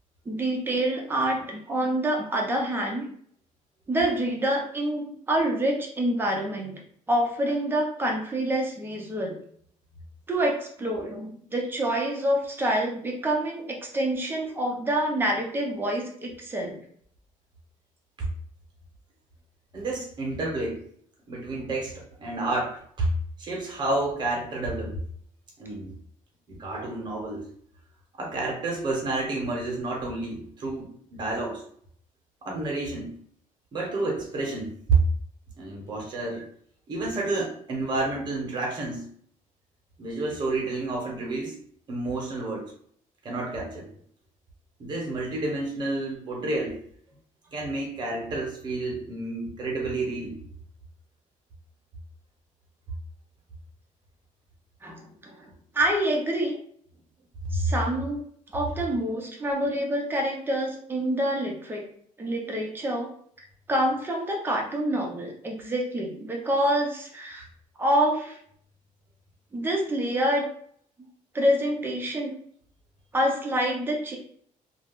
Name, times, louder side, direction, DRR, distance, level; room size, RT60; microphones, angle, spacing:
voice 1, 0.3-3.1 3.9-6.8 7.1-9.4 10.3-16.8 54.8-55.4 55.7-56.6 57.5-58.2 58.5-61.9 62.2-63.1 63.7-67.5 67.8-68.4 69.5-70.5 71.3-72.3 73.1-74.2, right 1 dB, 15° right, 0 dB, 0.6 m, -27 dB
voice 2, 19.7-20.8 21.3-23.1 23.4-25.0 25.6-26.0 26.5-27.5 28.1-31.6 32.4-33.2 33.7-35.0 35.6-36.4 36.9-39.1 40.0-41.6 41.9-42.6 43.2-43.9 44.8-46.8 47.5-50.4 57.5-57.6, right 2 dB, 30° right, -2 dB, 0.9 m, -30 dB
2.4 x 2.2 x 3.5 m, 0.62 s
cardioid pair, 155°, 14 cm